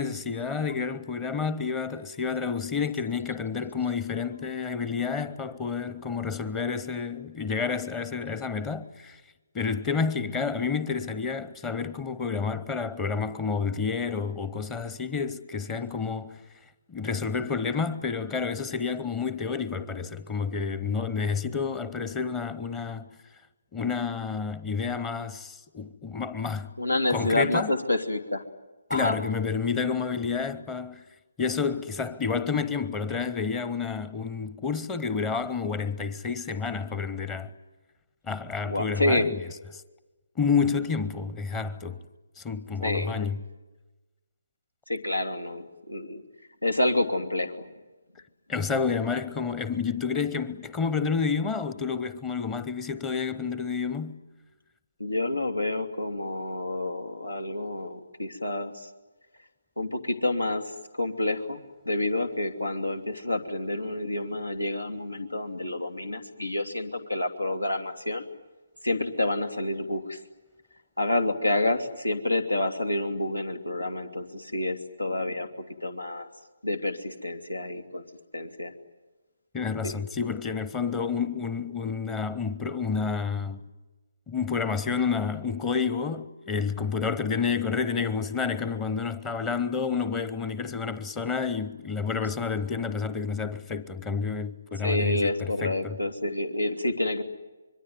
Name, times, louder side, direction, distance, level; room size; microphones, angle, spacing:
voice 1, 0.0-9.2 9.5-16.4 16.9-23.1 23.7-26.7 27.1-27.7 28.9-31.0 31.4-37.5 38.2-39.4 39.7-39.8 40.4-42.0 42.4-43.4 48.5-54.2 79.5-83.6 84.3-96.0, left 5 dB, 15° left, 1.0 m, -29 dB
voice 2, 26.8-28.4 28.9-29.2 38.7-39.3 42.8-43.1 44.9-46.2 46.6-47.7 55.0-58.9 59.8-68.3 68.8-70.2 71.0-75.5 75.8-76.3 76.6-78.0 78.3-78.7 79.8-79.9 94.8-97.2, left 1 dB, 90° left, 2.9 m, -28 dB
25.5 x 22.5 x 9.5 m
figure-of-eight pair, 140°, 0 cm